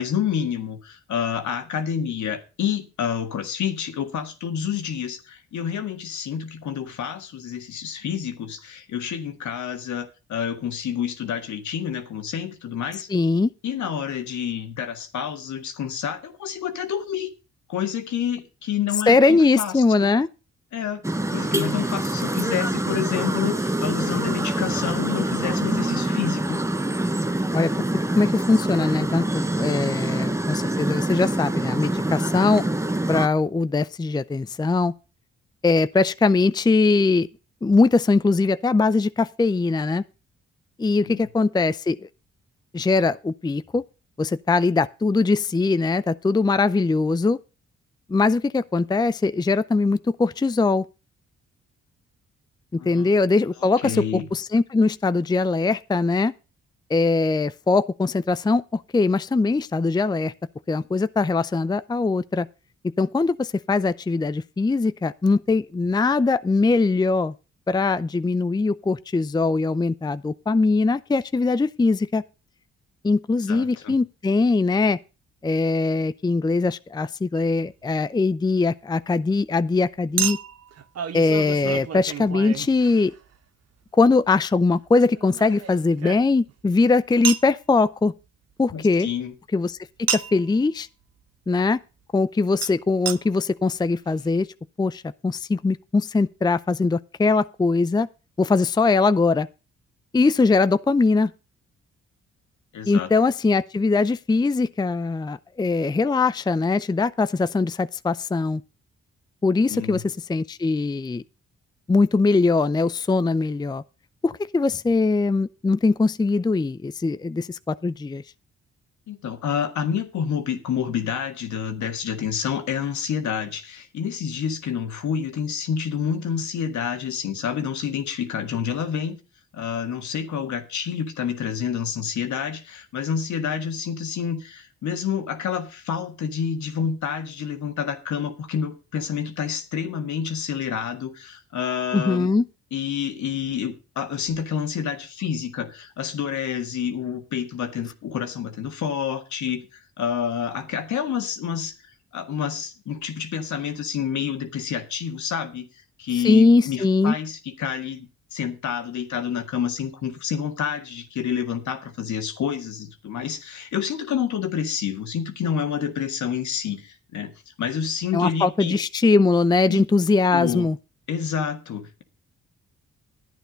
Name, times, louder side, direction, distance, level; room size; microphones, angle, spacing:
voice 1, 0.0-13.1 13.6-17.3 17.7-19.7 20.0-20.1 20.7-21.0 21.3-26.6 41.0-41.2 52.8-53.1 53.8-54.2 73.5-73.9 81.6-81.8 88.7-89.3 102.7-103.1 109.7-110.0 119.1-129.2 129.5-142.3 142.7-149.7 150.0-151.7 152.1-155.7 156.0-167.3 167.6-168.8 169.7-169.8 170.3-170.7 171.1-172.0, left 8 dB, 75° left, 1.8 m, -28 dB
voice 2, 13.1-13.5 19.1-20.3 27.5-27.7 28.2-32.6 33.1-34.9 35.6-37.3 37.6-40.0 40.8-42.1 42.7-43.8 44.2-47.4 48.1-50.9 52.9-56.3 56.9-60.3 60.7-62.5 63.0-67.3 67.7-72.2 73.0-75.0 75.4-80.4 81.1-83.1 84.0-88.1 88.6-89.1 89.5-90.9 91.5-91.8 92.1-94.5 94.8-98.1 98.4-99.5 100.1-101.3 102.9-108.6 109.4-111.2 111.9-113.8 114.2-118.2 141.9-142.5 156.2-157.1 168.1-170.8, left 3 dB, 15° left, 0.5 m, -21 dB
sound 1, 21.0-33.3, right 1 dB, 10° right, 1.0 m, -25 dB
Chink clink, 77.4-77.5 80.2-83.4 84.9-86.6 87.2-87.5 90.1-90.5 92.6-92.7 93.1-93.2 93.8-93.9 94.1-94.2, right 8 dB, 55° right, 1.1 m, -30 dB
11.0 x 9.2 x 5.2 m
supercardioid pair, 50°, 30 cm